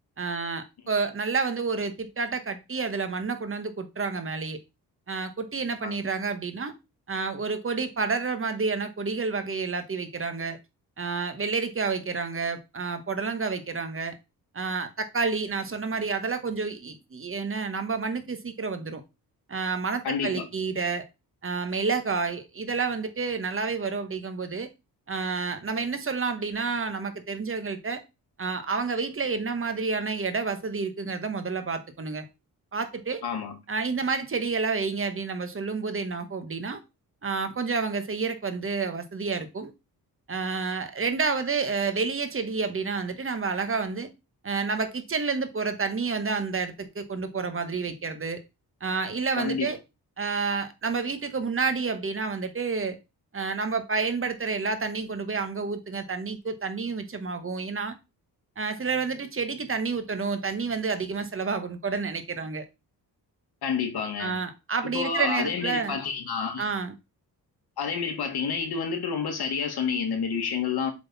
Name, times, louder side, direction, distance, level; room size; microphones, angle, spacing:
voice 1, 0.2-4.6 5.1-6.7 7.1-10.6 11.0-14.1 14.5-19.0 19.5-21.1 21.4-24.7 25.1-28.0 28.4-32.2 32.7-33.2 33.7-36.8 37.2-39.7 40.3-44.1 44.4-48.4 48.8-49.8 50.2-53.0 53.3-57.9 58.6-62.6 64.2-66.0 66.6-66.9, right 4 dB, 35° right, 1.3 m, -29 dB
voice 2, 20.0-20.5 33.2-33.5 49.4-49.7 63.6-64.3 64.9-66.6 67.8-70.9, left 6 dB, 75° left, 2.1 m, -29 dB
7.6 x 4.0 x 4.2 m
cardioid pair, 100°, 39 cm